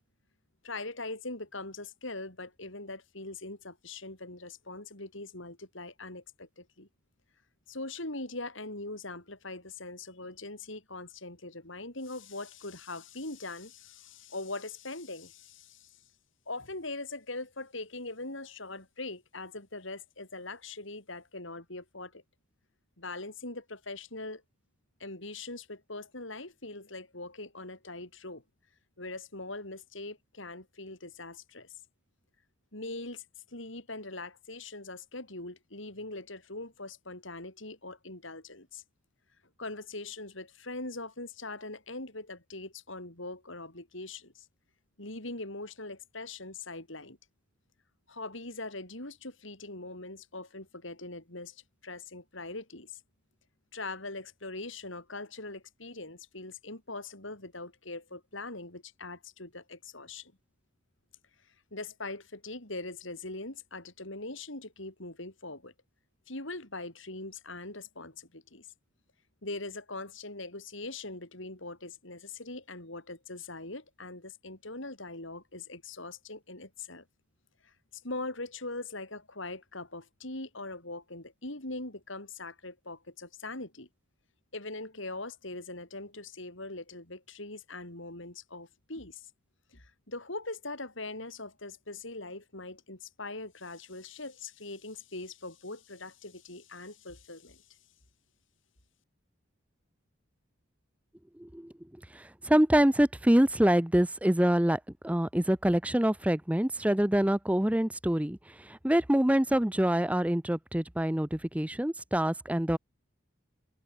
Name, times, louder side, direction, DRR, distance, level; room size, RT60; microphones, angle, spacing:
voice 1, 0.6-6.9 7.7-16.0 16.5-22.2 23.0-24.4 25.0-28.4 29.0-31.7 32.7-33.2 33.5-38.8 39.6-44.5 45.0-47.2 48.1-53.0 53.7-60.3 61.7-65.7 66.3-68.7 69.4-77.0 77.6-83.9 84.5-89.3 89.7-97.7, left 2 dB, 70° left, 6.2 m, -41 dB
voice 2, 101.4-101.7 102.1-112.8, right 1 dB, 5° right, 0.6 m, -26 dB
open air
head